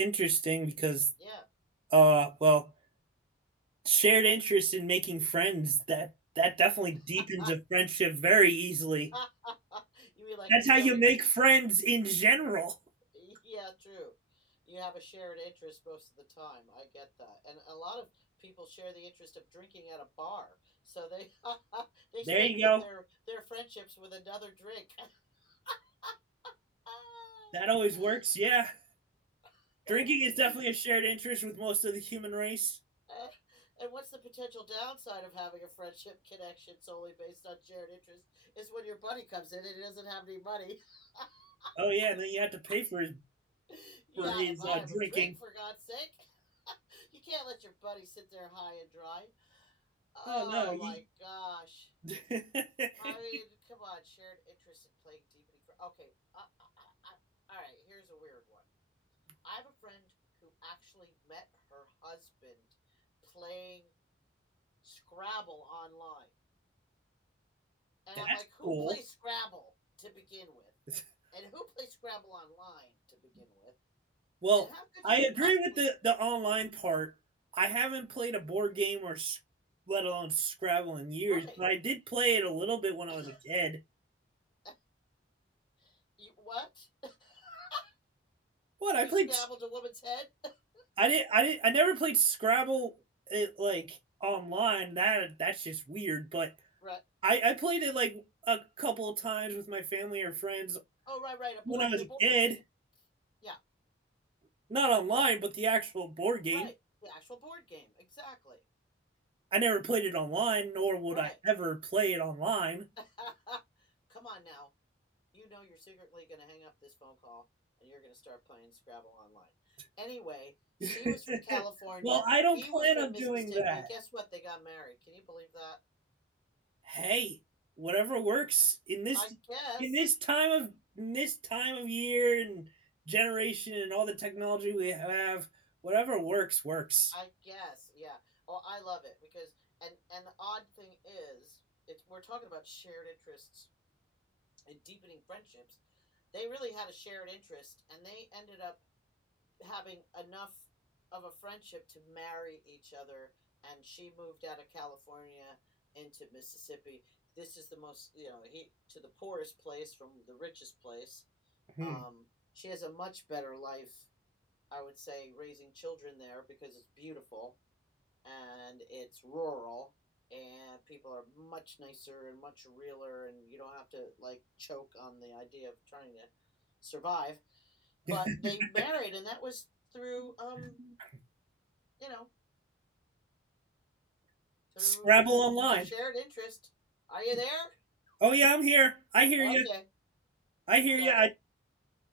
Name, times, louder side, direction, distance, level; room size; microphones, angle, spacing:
voice 1, 0.0-1.1 1.9-2.7 3.9-6.1 6.4-9.1 10.5-12.7 22.3-22.8 27.5-28.8 29.9-32.8 41.8-43.1 44.2-45.3 50.3-50.9 52.0-53.1 68.2-68.4 68.6-68.9 70.9-71.0 74.4-74.7 75.0-77.1 77.5-79.4 79.9-83.8 88.8-89.4 91.0-92.9 93.3-96.5 97.2-100.8 101.7-102.6 104.7-106.7 109.5-112.9 120.8-121.6 122.0-123.9 126.9-127.4 127.8-129.2 129.8-132.6 133.1-135.5 135.8-137.1 161.8-162.0 178.1-178.2 180.8-181.1 184.8-185.9 188.2-189.6 190.7-191.3, right 4 dB, 30° right, 0.4 m, -29 dB
voice 2, 7.2-7.5 9.1-10.5 10.8-11.1 13.1-14.1 14.7-16.1 16.4-18.1 18.4-20.5 20.9-23.0 23.3-25.2 25.4-26.2 26.4-26.5 26.9-27.6 27.9-28.2 29.5-29.6 29.9-30.2 30.4-30.6 33.1-41.8 42.7-42.8 43.7-46.3 46.7-49.7 50.1-51.9 53.0-55.2 55.8-57.2 57.5-58.6 59.4-60.1 60.4-61.4 61.7-62.6 63.2-63.9 64.8-66.3 68.1-69.7 70.0-70.7 71.3-73.7 74.5-75.9 81.3-81.6 83.1-83.6 84.6-84.7 85.8-87.9 89.0-90.8 96.8-97.0 101.1-102.2 102.5-102.6 103.4-103.6 106.5-106.7 107.0-108.6 111.1-111.4 113.0-113.6 114.1-114.7 115.3-117.4 117.8-119.5 120.0-120.5 120.8-122.2 122.5-125.8 129.1-129.9 137.1-138.2 138.5-139.5 139.8-141.6 141.9-143.7 144.7-145.6 146.3-148.7 149.6-150.5 151.1-153.3 153.6-155.6 155.9-157.0 157.4-161.2 161.8-162.2 162.6-164.0 164.7-167.5 168.2-169.9 170.3-176.3 176.8-177.7 178.1-179.6 179.9-180.8 182.0-182.3 184.8-186.6 187.1-187.8 188.1-188.2 189.4-189.8 191.0-191.2, equal, 25° left, 0.7 m, -45 dB
3.2 x 2.2 x 2.3 m
head